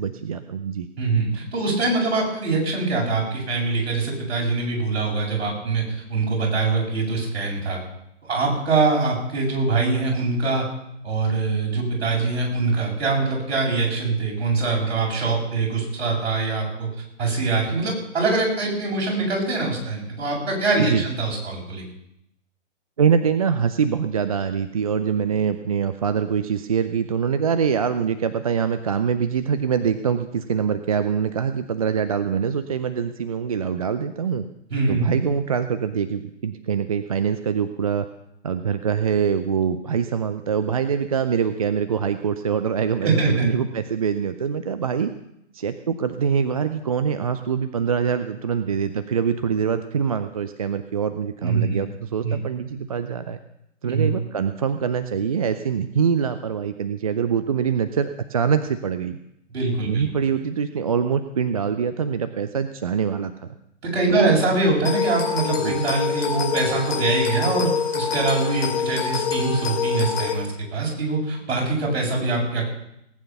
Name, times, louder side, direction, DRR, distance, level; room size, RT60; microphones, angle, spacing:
voice 1, 0.0-0.9 20.8-21.0 23.0-34.5 34.9-38.1 38.4-45.1 45.5-53.4 53.8-59.2 59.9-63.3 64.1-64.3 65.6-65.8, right 7 dB, 30° right, 10 dB, 0.5 m, -24 dB
voice 2, 1.0-5.8 6.1-7.8 8.3-10.7 11.0-16.9 17.2-21.8 34.7-35.1 43.0-43.5 51.4-51.8 52.2-52.4 53.8-54.1 59.5-60.1 63.8-72.7, right 3 dB, 55° right, -1 dB, 7.3 m, -23 dB
sound 1, 64.9-70.3, left 7 dB, 50° left, 2.8 m, -25 dB
19.0 x 9.4 x 5.8 m, 0.80 s
figure-of-eight pair, 140°, 38 cm